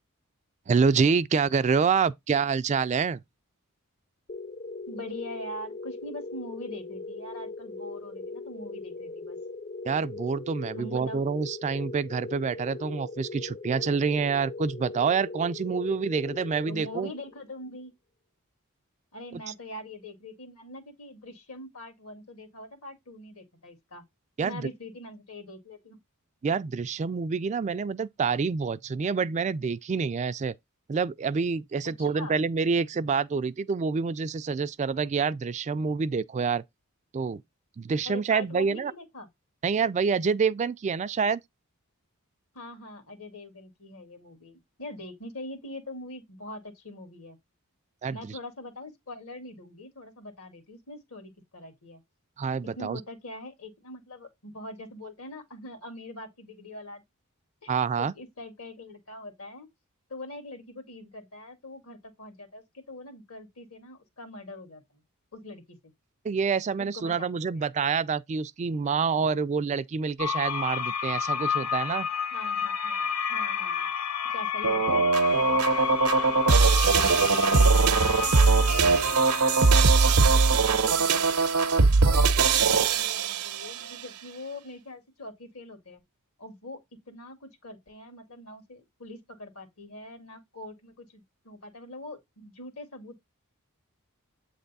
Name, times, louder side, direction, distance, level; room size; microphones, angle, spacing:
voice 1, 0.7-3.2 9.8-17.1 19.3-19.5 24.4-24.6 26.4-30.5 30.9-36.6 37.1-37.4 37.8-38.9 39.6-41.4 48.0-48.4 52.4-53.0 57.7-58.1 66.2-72.1, right 5 dB, 30° right, 0.3 m, -27 dB
sound 1, 4.3-17.4, left 3 dB, 40° left, 0.6 m, -40 dB
voice 2, 4.9-9.4 10.7-11.3 16.7-17.9 19.1-24.0 24.4-26.0 31.8-32.4 38.1-39.3 42.5-47.4 48.1-52.0 52.8-57.0 57.6-57.7 58.0-59.7 60.1-65.0 65.3-65.9 66.8-67.6 72.3-73.9 74.3-75.1 75.5-76.8 77.3-81.3 81.9-86.0 86.4-86.8 87.1-93.2, left 1 dB, 70° left, 1.9 m, -43 dB
sound 2, 70.2-80.9, left 7 dB, 85° left, 0.8 m, -31 dB
sound 3, 74.6-83.9, right 4 dB, 85° right, 0.8 m, -21 dB
8.1 x 3.3 x 4.0 m
head